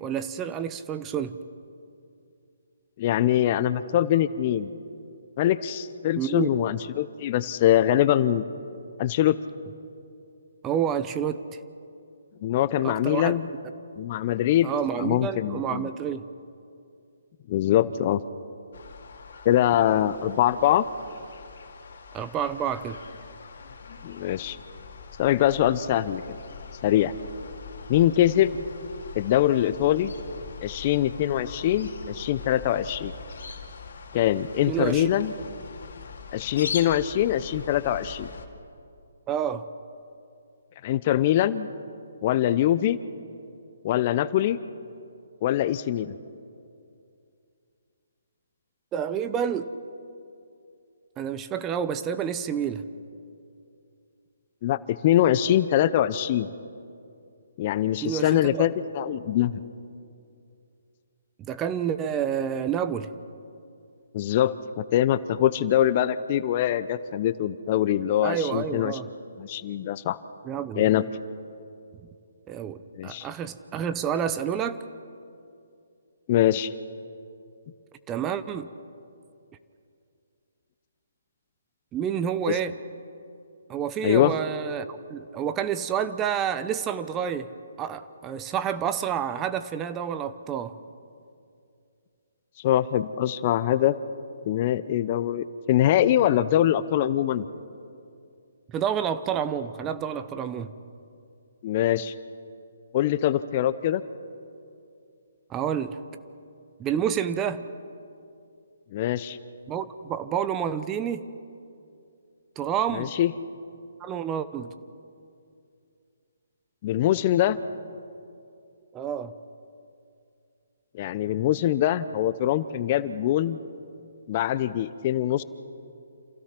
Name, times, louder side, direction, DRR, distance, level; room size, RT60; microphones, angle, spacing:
voice 1, 0.0-1.4 6.2-6.5 10.6-11.4 12.8-13.4 14.6-16.3 22.1-23.0 34.7-35.0 39.3-39.7 48.9-49.7 51.2-52.8 58.0-58.7 61.4-63.1 68.2-69.1 70.4-71.0 72.5-74.8 78.1-78.7 81.9-82.7 83.7-87.5 87.8-90.7 98.7-100.7 105.5-106.0 106.8-107.6 109.7-111.2 112.6-113.1 114.0-114.7 118.9-119.3, right 8 dB, 20° right, 12 dB, 0.8 m, -29 dB
voice 2, 3.0-4.7 5.4-8.4 9.0-9.4 12.4-13.5 14.0-15.9 17.5-18.2 19.4-20.8 24.0-24.6 25.2-26.2 26.8-27.1 27.9-28.6 29.1-30.1 30.6-33.1 34.1-35.3 36.3-38.3 40.8-41.7 42.2-43.0 43.8-44.6 45.4-46.1 54.6-56.5 57.6-59.6 64.1-69.0 69.4-70.2 70.8-71.1 73.0-73.3 76.3-76.7 82.5-82.6 84.0-84.3 92.6-94.0 94.5-97.4 101.6-102.1 102.9-104.0 108.9-109.4 112.9-113.3 116.8-117.6 120.9-123.6 124.3-125.4, left 12 dB, 35° left, 15 dB, 0.7 m, -23 dB
sound 1, 18.7-38.5, left 5 dB, 65° left, 2.3 m, -42 dB
27.5 x 16.0 x 6.0 m, 2.5 s
hypercardioid pair, 150°, 0 cm